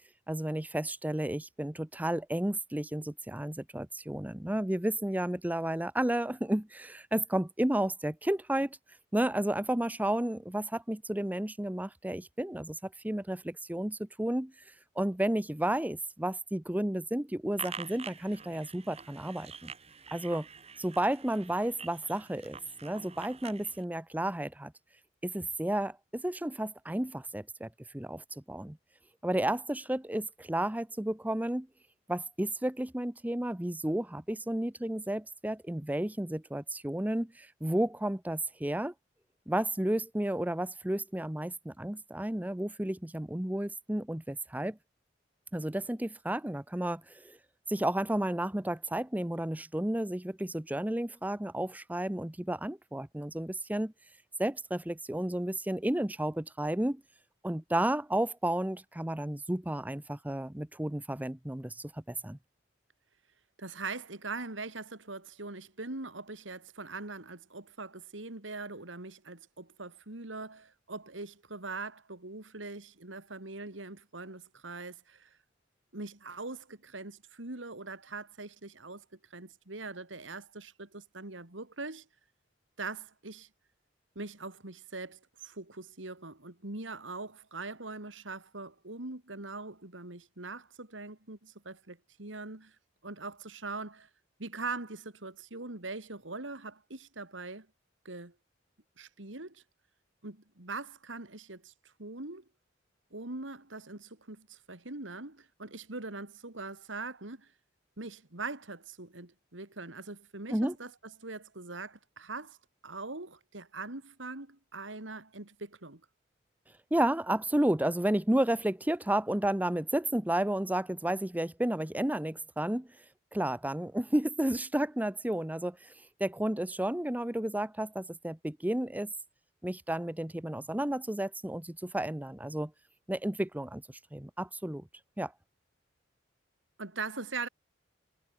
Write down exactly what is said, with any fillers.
Also, wenn ich feststelle, ich bin total ängstlich in sozialen Situationen, ne? Wir wissen ja mittlerweile alle, es kommt immer aus der Kindheit, ne? Also, einfach mal schauen, was hat mich zu dem Menschen gemacht, der ich bin? Also, es hat viel mit Reflexion zu tun. Und wenn ich weiß, was die Gründe sind, die Ursachen sind, dann kann ich da ja super dran arbeiten. Also, sobald man weiß, was Sache ist, ne, sobald man 'n bisschen mehr Klarheit hat, ist es sehr ist es schon fast einfach, Selbstwertgefühl aufzubauen. Aber der erste Schritt ist, Klarheit zu bekommen: Was ist wirklich mein Thema? Wieso habe ich so 'n niedrigen Selbstwert? In welchen Situationen? Wo kommt das her? Was löst mir oder was flößt mir am meisten Angst ein, ne? Wo fühle ich mich am unwohlsten und weshalb? Also, das sind die Fragen. Da kann man sich auch einfach mal 'n Nachmittag Zeit nehmen oder 'ne Stunde, sich wirklich so Journaling-Fragen aufschreiben und die beantworten und so 'n bisschen Selbstreflexion, so 'n bisschen Innenschau betreiben. Und da aufbauend kann man dann super einfache Methoden verwenden, um das zu verbessern. Das heißt, egal in welcher Situation ich bin, ob ich jetzt von anderen als Opfer gesehen werde oder mich als Opfer fühle, ob ich privat, beruflich, in der Familie, im Freundeskreis mich ausgegrenzt fühle oder tatsächlich ausgegrenzt werde. Der erste Schritt ist dann ja wirklich, dass ich mich auf mich selbst fokussiere und mir auch Freiräume schaffe, um genau über mich nachzudenken, zu reflektieren und auch zu schauen: Wie kam die Situation? Welche Rolle habe ich dabei gespielt? Und was kann ich jetzt tun, um das in Zukunft zu verhindern? Und ich würde dann sogar sagen, mich weiterzuentwickeln. Also, für mich ist Mhm. das, was du jetzt gesagt hast, auch der Anfang einer Entwicklung. Ja, absolut. Also, wenn ich nur reflektiert habe und dann damit sitzen bleibe und sage: „Jetzt weiß ich, wer ich bin, aber ich ändere nix dran“, klar, dann ist es Stagnation. Also, der Grund ist schon, genau wie du gesagt hast, dass es der Beginn ist, mich dann mit den Themen auseinanderzusetzen und sie zu verändern. Also, 'ne Entwicklung anzustreben, absolut, ja. Und das ist ja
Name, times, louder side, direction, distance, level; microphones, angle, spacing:
voice 1, 0.3-8.8 9.1-14.5 15.0-19.7 20.1-20.5 20.8-24.7 25.2-27.7 27.9-28.8 29.2-31.7 32.1-38.9 39.5-44.8 45.5-47.4 47.7-53.9 54.4-57.0 57.4-62.4 110.5-110.7 116.9-122.9 123.3-125.9 126.2-129.1 129.6-132.7 133.1-133.8 134.1-134.8 135.2-135.3, right 1 dB, 10° right, 0.7 m, -32 dB
sound 1, 17.6-23.8, right 6 dB, 35° right, 4.2 m, -46 dB
voice 2, 63.6-75.3 75.9-79.0 79.3-82.1 82.8-83.5 84.1-92.7 93.0-94.1 94.4-97.7 98.0-98.3 99.0-99.6 100.2-101.7 102.0-102.4 103.1-107.5 108.0-110.9 111.2-112.6 112.8-116.0 136.8-137.5, right 3 dB, 90° right, 3.0 m, -42 dB
head